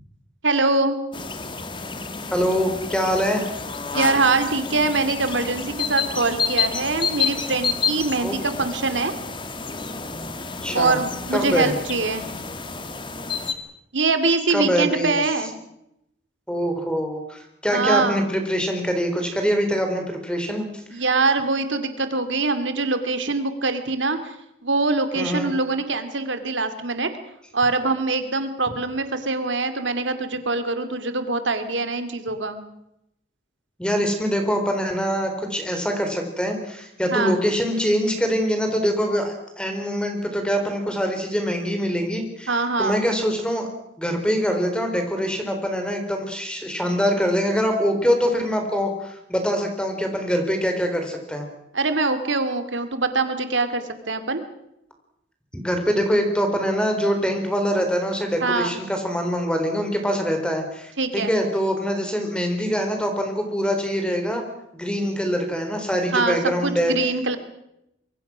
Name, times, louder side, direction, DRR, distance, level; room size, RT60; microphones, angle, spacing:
voice 1, 0.4-1.0 3.9-9.1 10.7-12.2 13.9-15.5 17.7-18.2 20.9-24.4 24.6-27.1 27.5-32.7 37.1-37.4 42.5-43.0 51.7-54.4 58.4-58.8 61.0-61.3 66.1-66.4 66.6-67.4, right 3 dB, 85° right, 9 dB, 2.4 m, -23 dB
sound 1, 1.1-13.5, left 5 dB, 25° left, 1.7 m, -29 dB
voice 2, 2.3-3.4 8.2-8.4 10.6-11.0 11.3-11.7 14.5-15.3 16.5-20.7 25.1-25.5 33.8-42.5 42.8-43.7 44.0-51.4 55.5-64.4 64.7-66.9, equal, 5° left, 4 dB, 4.2 m, -24 dB
25.5 x 22.5 x 6.2 m, 0.81 s
head